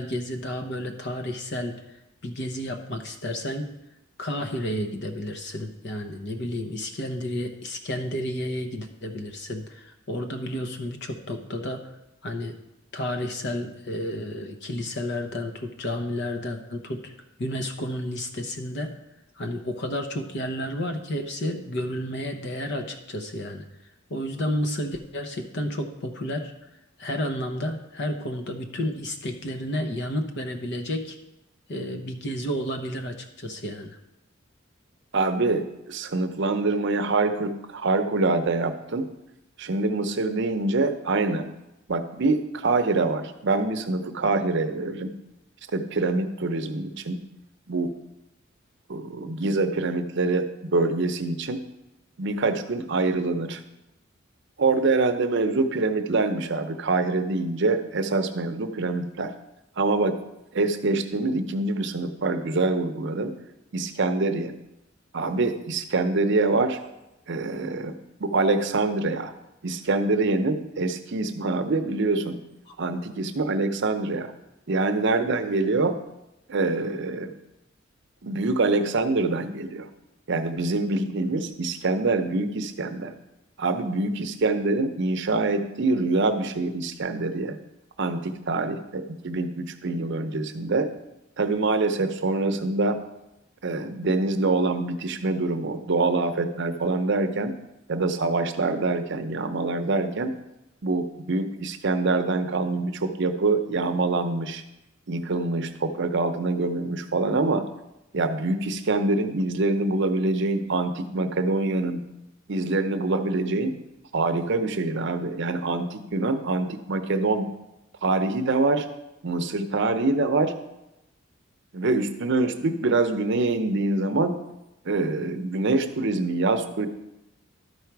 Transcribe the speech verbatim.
gezi daha böyle tarihsel bir gezi yapmak istersen Kahire'ye gidebilirsin. Yani ne bileyim İskenderiye, İskenderiye'ye gidebilirsin. Orada biliyorsun birçok noktada hani tarihsel e, kiliselerden tut, camilerden tut, UNESCO'nun listesinde hani o kadar çok yerler var ki hepsi görülmeye değer açıkçası yani. O yüzden Mısır gerçekten çok popüler. Her anlamda, her konuda bütün isteklerine yanıt verebilecek e, bir gezi olabilir açıkçası yani. Abi sınıflandırmayı harikulade yaptın. Şimdi Mısır deyince aynen. Bak bir Kahire var. Ben bir sınıfı Kahire'ye veririm. İşte piramit turizmi için, bu Giza piramitleri bölgesi için birkaç gün ayrılınır. Orada herhalde mevzu piramitlermiş abi. Kahire deyince esas mevzu piramitler. Ama bak es geçtiğimiz ikinci bir sınıf var. Güzel vurguladım. İskenderiye. Abi İskenderiye var. Ee, bu Aleksandria. İskenderiye'nin eski ismi abi biliyorsun. Antik ismi Aleksandria. Yani nereden geliyor? Ee, Büyük Alexander'dan geliyor. Yani bizim bildiğimiz İskender, Büyük İskender. Abi Büyük İskender'in inşa ettiği rüya bir şehir İskenderiye. Antik tarihte, iki bin üç bin yıl öncesinde. Tabii maalesef sonrasında e, denizle olan bitişme durumu, doğal afetler falan derken ya da savaşlar derken, yağmalar derken bu Büyük İskender'den kalmış birçok yapı yağmalanmış, yıkılmış, toprak altına gömülmüş falan ama ya Büyük İskender'in izlerini bulabileceğin, Antik Makedonya'nın izlerini bulabileceğin harika bir şehir abi. Yani Antik Yunan, Antik Makedon tarihi de var, Mısır tarihi de var ve üstüne üstlük biraz güneye indiğin zaman e, güneş turizmi, yaz turizmi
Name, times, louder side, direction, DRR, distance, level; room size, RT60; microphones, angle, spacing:
voice 1, 0.0-1.8 2.2-3.7 4.2-11.8 12.2-12.6 12.9-17.1 17.4-18.9 19.4-23.6 24.1-26.5 27.0-31.2 31.7-34.0 72.7-72.8, left 1 dB, 60° left, 6 dB, 1.0 m, -31 dB
voice 2, 35.1-39.1 39.6-41.5 41.9-45.1 45.7-47.2 47.7-47.9 48.9-51.6 52.2-53.6 54.6-59.3 59.8-60.2 60.5-63.3 63.7-64.5 65.1-66.8 67.3-67.9 68.2-69.3 69.6-72.4 72.8-74.3 74.7-75.9 76.5-77.3 78.2-79.9 80.3-83.1 83.6-87.6 88.0-90.9 91.4-93.0 93.6-97.5 97.9-100.3 100.8-104.6 105.1-107.6 108.1-112.0 112.5-113.8 114.1-117.5 118.0-118.9 119.2-120.5 121.7-124.4 124.8-126.9, right 3 dB, 65° right, 8 dB, 0.7 m, -25 dB
12.0 x 4.8 x 4.6 m, 0.90 s
head